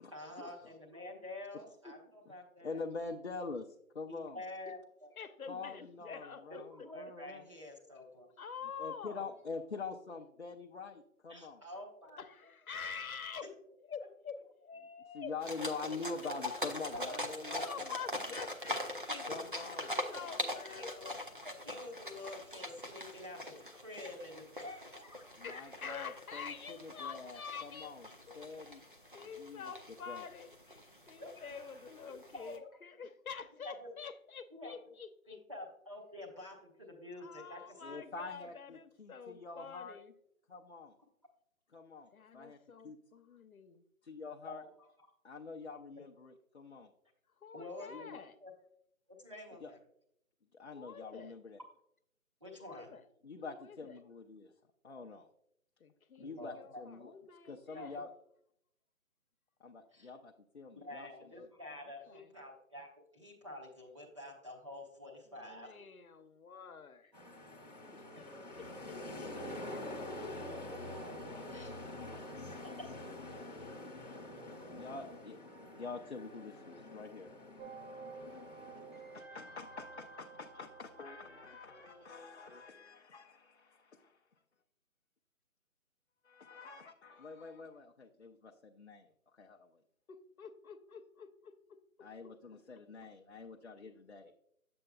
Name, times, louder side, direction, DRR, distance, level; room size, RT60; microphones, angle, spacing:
voice 1, 0.1-2.8 4.1-5.1 6.5-8.3 11.3-12.2 13.4-13.5 16.3-16.4 16.9-17.7 19.1-19.7 20.1-20.4 20.8-20.9 21.4-26.0 31.2-31.3 32.3-32.7 33.6-33.9 34.5-34.8 35.3-37.8 44.5-44.9 47.5-48.5 49.2-49.8 52.4-52.9 56.2-57.1 57.7-58.0 59.9-60.1 60.8-65.7 68.1-68.3 71.5-71.7, left 1 dB, 20° right, -3 dB, 1.2 m, -48 dB
voice 2, 2.6-3.7 3.9-4.4 5.5-7.4 8.8-11.6 15.1-18.2 19.3-19.9 25.4-28.0 28.4-28.8 29.4-29.6 30.1-30.2 37.8-40.0 40.5-40.9 41.7-42.6 42.8-43.0 44.0-44.6 45.2-46.9 47.9-48.2 49.6-49.7 50.5-51.6 53.2-54.5 54.8-55.3 56.2-57.1 57.4-58.1 59.6-61.1 69.5-70.4 74.7-77.3 79.1-84.1 86.3-89.1 89.4-89.6 92.0-94.3, left 4 dB, 50° left, 1 dB, 0.5 m, -45 dB
voice 3, 5.2-6.6 8.4-9.4 12.2-13.5 13.9-15.3 17.6-18.8 19.5-21.2 25.4-28.0 28.2-28.7 29.1-35.4 37.2-40.1 42.1-43.8 47.4-48.3 50.8-51.4 52.6-53.0 53.5-54.0 55.8-58.0 61.8-62.3 65.3-67.1 67.9-69.3 69.7-70.1 71.1-72.2 90.1-91.8 92.2-92.4, left 6 dB, 75° left, 9 dB, 0.9 m, -48 dB
sound 1, 15.4-32.6, left 1 dB, 40° right, 0.6 m, -43 dB
sound 2, 67.1-79.2, left 1 dB, 30° left, 0.9 m, -46 dB
Sinister Gothic Piano Flourish, 77.6-82.7, right 4 dB, 70° right, 2.5 m, -52 dB
8.6 x 7.7 x 2.3 m, 0.73 s
hypercardioid pair, 180°, 43 cm